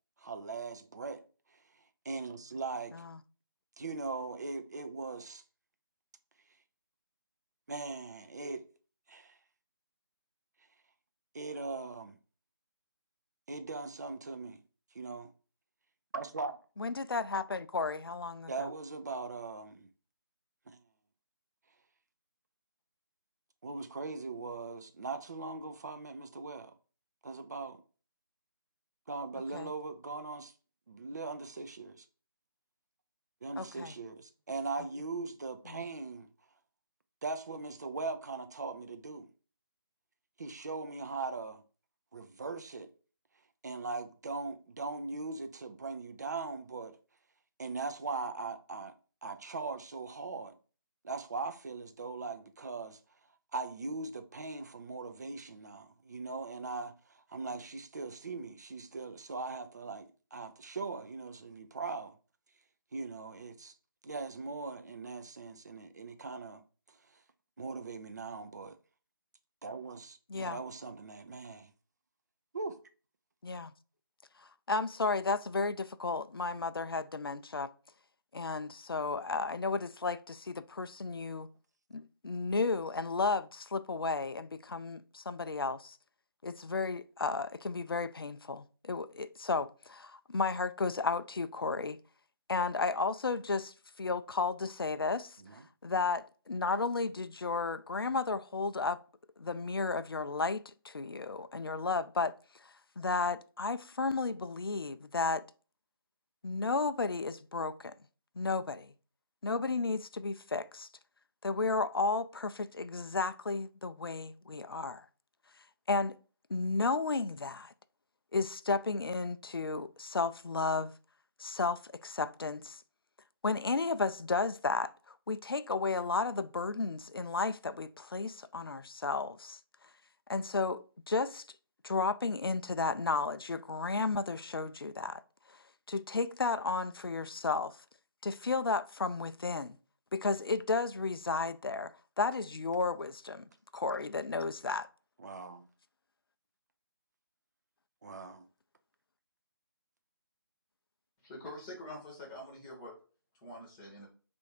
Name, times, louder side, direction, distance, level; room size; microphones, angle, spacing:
voice 1, 0.2-3.0 3.8-5.4 7.7-8.6 9.1-9.4 11.3-12.2 13.5-14.6 14.9-15.3 16.1-16.6 18.5-19.9 20.7-20.8 23.6-26.7 27.2-27.8 29.1-30.6 30.9-32.1 33.4-36.3 37.2-39.3 40.4-41.6 42.1-42.9 43.6-47.0 47.6-49.0 49.2-50.6 51.0-53.0 53.5-62.2 62.9-63.7 64.0-67.2 67.6-68.8 69.6-71.7 72.5-72.8 95.4-95.7 145.2-145.7 148.0-148.5, right 3 dB, 45° right, 0.5 m, -40 dB
voice 2, 16.8-18.7 29.5-29.7 33.6-33.9 35.7-35.8 70.3-70.6 73.4-73.7 74.7-77.7 78.3-81.5 81.9-86.0 86.4-92.0 92.5-95.4 95.8-99.0 99.4-102.3 103.0-105.4 106.4-107.9 108.4-108.9 109.4-110.9 111.4-115.1 115.9-116.2 116.5-117.7 118.3-120.9 121.4-122.8 123.4-129.6 130.3-131.5 131.8-135.2 135.5-135.6 135.9-137.8 138.2-139.8 140.1-143.5 143.7-144.9, left 4 dB, 70° left, 0.4 m, -33 dB
voice 3, 151.2-152.9 153.4-154.1, left 1 dB, 10° left, 0.9 m, -45 dB
3.5 x 2.6 x 4.4 m
figure-of-eight pair, 150°, 12 cm